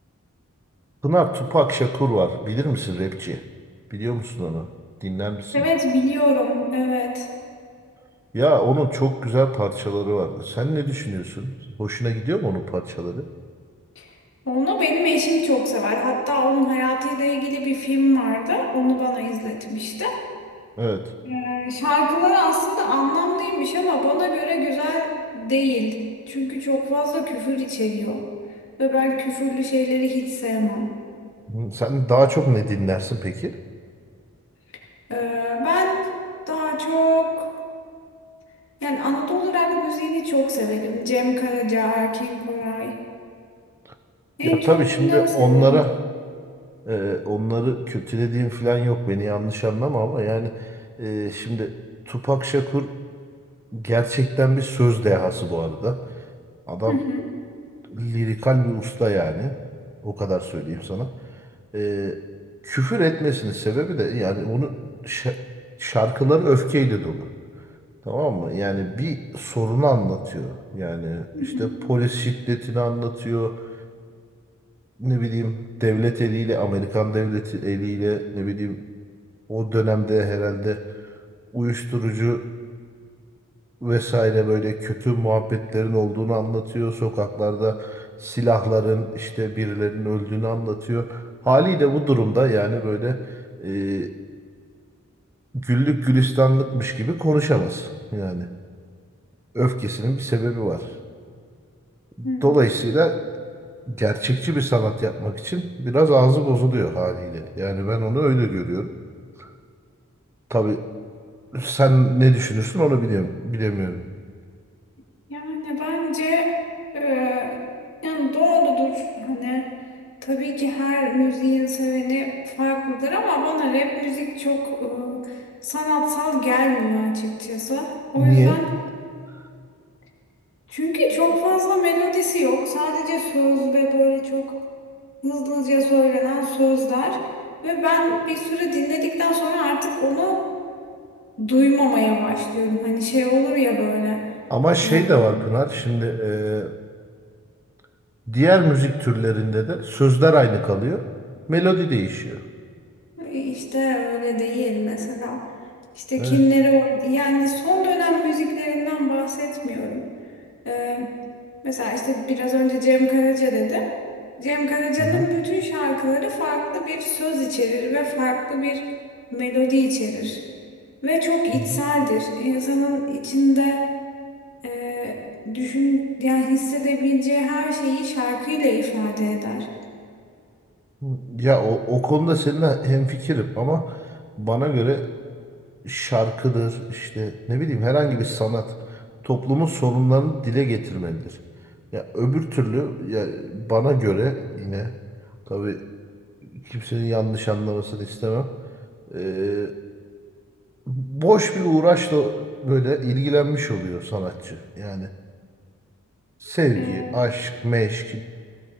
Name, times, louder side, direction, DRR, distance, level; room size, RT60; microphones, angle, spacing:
voice 1, 1.0-3.4 3.9-4.7 5.0-5.5 8.3-13.3 20.8-21.1 31.5-33.6 44.4-45.9 46.9-50.7 51.0-51.7 52.1-52.9 53.7-56.0 56.7-57.0 57.9-59.6 60.0-61.1 61.7-62.2 62.6-64.7 65.0-65.4 65.8-67.3 68.1-73.6 75.0-78.8 79.5-80.8 81.5-82.5 83.8-93.2 93.6-94.1 95.5-98.5 99.5-100.9 102.2-103.3 103.9-108.9 109.4-109.5 110.5-110.9 111.5-114.0 128.2-128.8 144.5-146.8 148.3-151.1 151.5-152.4 156.2-156.4 165.0-165.3 171.5-171.8 181.0-184.0 184.4-185.1 185.8-191.4 191.9-195.0 195.5-195.8 196.5-198.5 199.1-199.8 200.9-205.1 206.4-208.2, right 1 dB, 10° right, 8 dB, 0.5 m, -22 dB
voice 2, 5.5-7.3 14.0-14.1 14.5-20.2 21.2-25.9 26.3-28.2 28.8-30.9 35.1-36.0 36.5-37.5 38.8-42.9 44.4-45.8 56.9-57.2 71.3-71.7 102.2-102.6 115.3-116.5 116.9-117.6 118.0-119.7 120.2-128.7 130.7-134.5 135.2-137.2 137.6-140.4 141.4-144.2 144.8-145.3 153.2-155.4 156.1-160.0 160.6-161.1 161.6-163.9 164.4-168.8 169.3-170.4 171.0-173.8 174.6-175.2 175.5-179.7 206.7-207.2, left 1 dB, 60° left, -1 dB, 2.3 m, -22 dB
17.5 x 17.0 x 4.2 m, 2.3 s
head